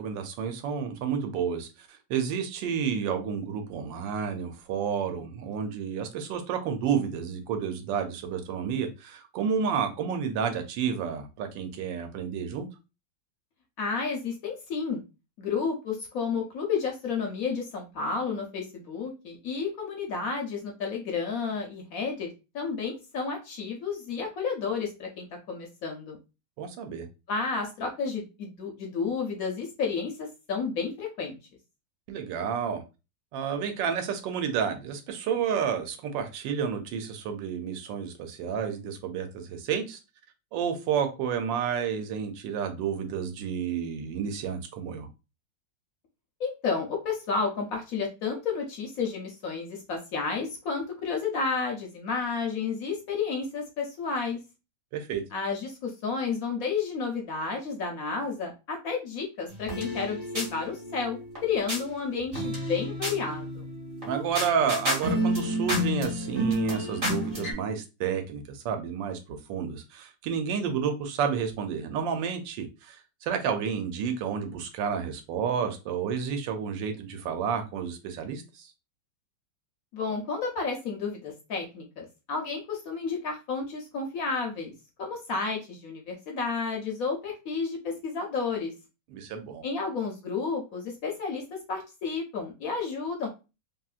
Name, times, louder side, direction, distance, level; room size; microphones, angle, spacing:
voice 1, 0.0-12.7 26.6-27.1 32.1-32.8 33.3-40.0 40.5-45.1 54.9-55.2 64.0-78.7 89.1-89.6, right 7 dB, 80° right, 1.3 m, -30 dB
voice 2, 13.8-15.0 15.4-22.3 22.5-26.2 27.3-31.4 46.4-54.4 55.3-63.7 79.9-84.7 85.0-88.7 89.6-93.3, left 5 dB, 70° left, 0.8 m, -31 dB
sound 1, 59.5-61.8 62.3-67.5, equal, 35° right, 1.0 m, -30 dB
2.9 x 2.7 x 2.4 m
omnidirectional pair, 2.0 m